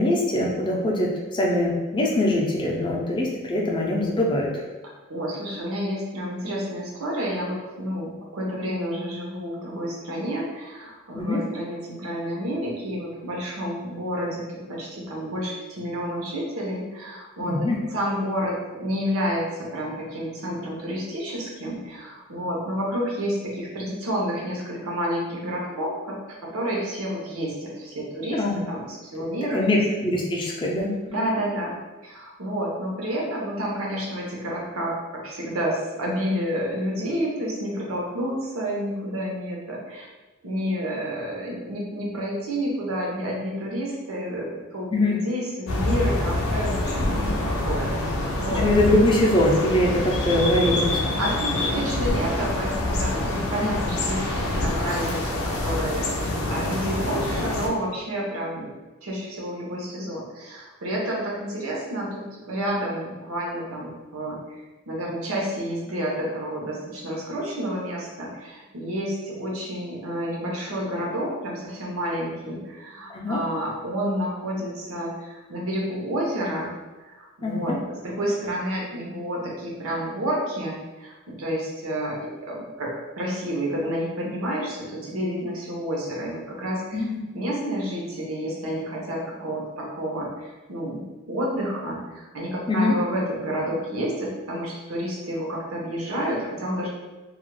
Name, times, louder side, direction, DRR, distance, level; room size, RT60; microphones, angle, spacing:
voice 1, 0.0-4.6 11.1-11.4 17.4-17.8 28.3-28.6 29.5-30.9 44.9-45.2 48.5-51.1 73.1-73.4 77.4-77.8 86.9-87.2 92.7-92.9, left 1 dB, 25° left, -2 dB, 0.4 m, -23 dB
voice 2, 5.1-29.6 31.1-31.7 32.0-35.0 35.2-40.1 40.4-48.6 51.2-58.7 59.0-76.7 77.0-87.1 87.3-96.9, equal, 90° right, -3 dB, 0.7 m, -30 dB
sound 1, 45.7-57.7, left 1 dB, 80° left, 0.5 m, -26 dB
2.3 x 2.1 x 3.1 m, 1.2 s
head